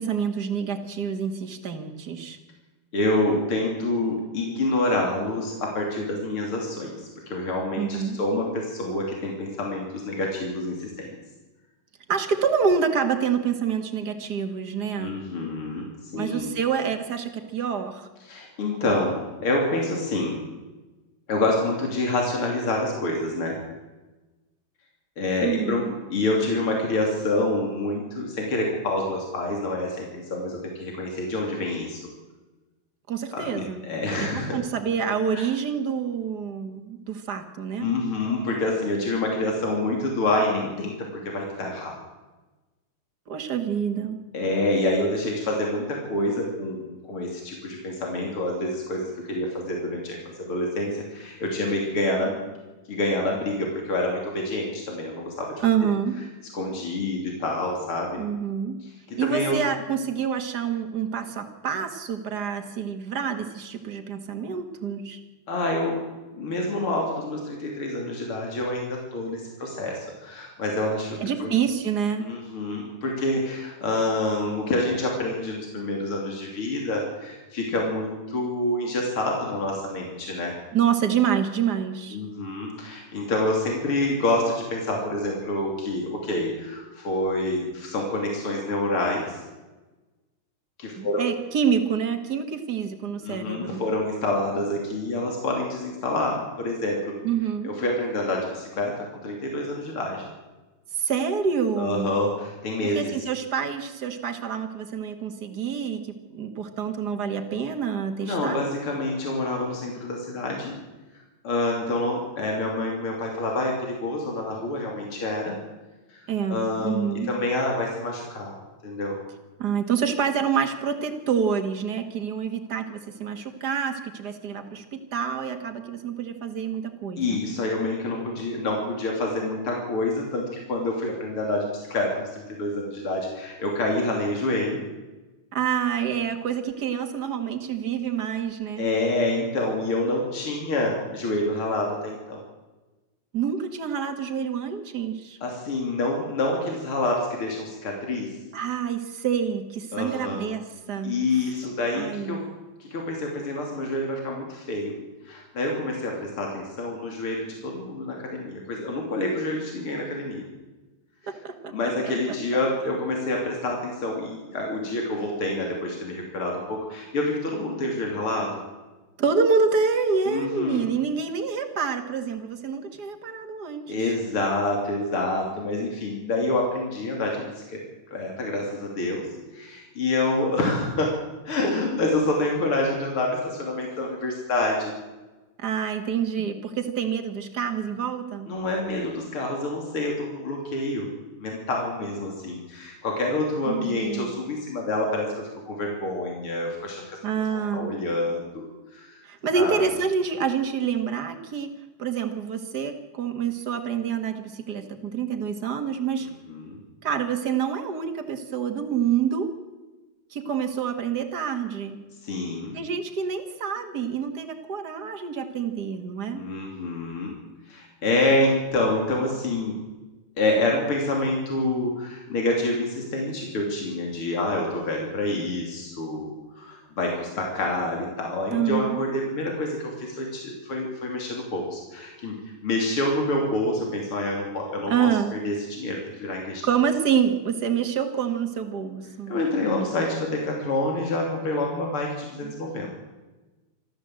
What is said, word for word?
Pensamentos negativos insistentes? Eu tento ignorá-los a partir das minhas ações, porque eu realmente Uhum. sou uma pessoa que tem pensamentos negativos insistentes. Acho que todo mundo acaba tendo pensamentos negativos, né. Uhum, Mas o sim. seu é é você acha que é pior? Então, eu penso assim, eu gosto muito de racionalizar as coisas, né. Eh, e Uhum. procu e eu tive uma criação muito sem querer culpar os meus pais, não é essa a intenção, mas eu tenho que reconhecer de onde vem isso, Com sabe. certeza. É. É importante saber a origem do do fato, né. Uhum, porque assim, eu tive uma criação muito do: "Ai, nem tenta porque vai que dá errado". Poxa vida. É, e aí eu deixei de fazer muita coisa com com esse tipo de pensamento, ou às vezes coisas que eu queria fazer durante a infância e adolescência, eu tinha meio que ganhar na que ganhar na briga, porque eu era muito obediente também, eu não gostava de fazer Aham. escondido e tal, sabe. Uhum. Que E também você eu a conseguiu achar um um passo a passo para se livrar desses tipos de pensamentos? ah, eu mesmo no alto dos meus trinta e três anos de idade, eu ainda tô nesse processo, mas eu acho É que por difícil, né. uhum, porque, hã, o que a gente aprende nos primeiros anos de vida fica muito engessado na nossa mente, né. Nossa, demais, demais. Uhum. Então eu sempre gosto de pensar, por exemplo, que, ok, foi são conexões neurais que foram É químico, né, químico e físico no uhum, cérebro. foram instaladas aqui e elas podem desinstalar. Por exemplo, eu Uhum. fui aprender a andar de bicicleta com trinta e dois anos de idade. Sério? Aham, tem Porque, assim, meses. seus pais seus pais falavam que você não ia conseguir e que, portanto, não valia a pena Não, testar? basicamente eu morava no centro da cidade, hã, então não eh, minha mãe meu pai falava: "Ah, é perigoso andar na rua", realmente era, É. hã, e Uhum. também: "Ah, vai se machucar", entendeu. Ah, então seus pais eram mais protetores, né, queriam evitar que você se machucasse, que tivesse que levar para o hospital e acaba que você não podia fazer muita coisa. E isso, aí eu meio que não podia não podia fazer muita coisa, tanto que quando eu fui aprender a andar de bicicleta aos trinta e dois anos de idade, eu caí e ralei o joelho. Ah, é, coisa que criança normalmente vive mais, né. É, então, e eu não tinha joelho ralado até então. Nunca tinha ralado o joelho antes? Assim, não não aqueles ralados que deixam cicatriz. Ai, sei, que sangra a Aham. beça. Isso, daí que que eu Ai. que que eu pensei? Eu pensei: "Nossa, meu joelho vai ficar muito feio". Daí eu comecei a prestar atenção no joelho de todo mundo na academia, coisa eu nunca olhei para o joelho de ninguém na academia. Mas aquele dia eu comecei a prestar atenção e a o dia que eu voltei, né, depois de ter me recuperado um pouco, e eu vi que todo mundo tem o joelho ralado. Todo mundo tem, é menina, Uhum. e ninguém nem repara, por exemplo, você nunca tinha reparado antes. Exato, exato. Mas enfim, daí eu aprendi a andar de bicicleta, graças a Deus, e eu mas eu só tenho coragem de andar no estacionamento da universidade. Ah, entendi. Porque você tem medo dos carros em volta? Não é medo dos carros, eu não sei, eu tô com bloqueio mental mesmo, assim. Qualquer outro ambiente, eu Entendi. subo em cima dela, parece que eu fico com vergonha, eu fico achando que as pessoas vão estar Ah. olhando, Mas é sabe. interessante a gente a gente lembrar que, por exemplo, você começou a aprender a andar de bicicleta com trinta e dois anos, mas, Uhum. cara, você não é a única pessoa do mundo que começou a aprender tarde. Sim. Tem gente que nem sabe e não teve a coragem de aprender, não é? Uhum. É, então então assim, eh, era um pensamento negativo insistente que eu tinha de: "Ah, eu tô velho pra isso, vai custar caro e tal". Aí um dia eu Aham. acordei, a primeira coisa que eu fiz foi ti foi foi mexer no bolso, que mexeu no meu bolso, eu penso: "Ai, eu não po eu não posso Hã. perder esse dinheiro, tem que virar Como investimento". assim? Você mexeu como no seu bolso? Eu entrei lá no site da Decathlon e já comprei logo uma bike de duzentos e noventa.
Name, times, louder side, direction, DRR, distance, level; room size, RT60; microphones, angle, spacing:
voice 1, 0.0-2.4 7.8-8.2 12.1-15.2 16.2-18.1 25.4-26.0 33.1-33.9 34.2-37.9 43.3-44.2 55.6-56.2 58.2-58.7 59.1-65.2 71.2-72.3 80.7-82.2 91.0-93.8 97.2-97.7 100.9-102.1 102.8-108.6 116.3-117.3 119.6-127.4 135.5-138.9 143.3-145.4 148.5-151.5 152.0-152.4 161.3-161.9 162.3-162.4 169.2-174.1 185.6-188.5 193.7-194.3 197.2-197.9 199.2-201.7 202.0-206.3 207.0-209.5 210.3-212.0 212.7-216.4 228.5-229.0 234.9-235.3 236.6-239.4 242.4-242.5, right 7 dB, 50° right, 6 dB, 2.3 m, -27 dB
voice 2, 2.9-11.1 15.0-15.9 16.1-16.6 18.3-20.4 21.3-23.6 25.2-32.0 33.3-34.6 35.3-35.5 37.8-42.0 44.3-52.3 52.9-55.6 56.5-58.2 59.1-59.6 65.5-66.0 66.3-71.5 72.2-80.6 82.1-89.4 90.8-91.2 93.2-97.1 97.6-99.0 99.2-100.3 101.8-103.1 108.2-110.7 111.4-115.6 116.1-116.2 116.5-118.5 118.8-119.2 127.2-134.8 138.8-142.4 145.4-148.3 149.9-150.4 151.0-152.4 152.8-154.9 155.3-160.4 161.7-168.6 170.3-170.9 173.9-177.8 178.1-179.3 179.5-181.2 181.5-184.9 188.5-191.1 191.4-195.4 195.7-197.2 197.5-198.7 198.9-199.2 199.5-199.8 206.2-206.8 212.2-212.8 216.3-217.3 217.7-219.8 220.4-226.3 226.6-232.4 232.6-236.6 239.3-242.9, left 2 dB, 75° left, 0 dB, 3.9 m, -27 dB
26.5 x 13.0 x 7.8 m, 1.2 s
omnidirectional pair, 2.4 m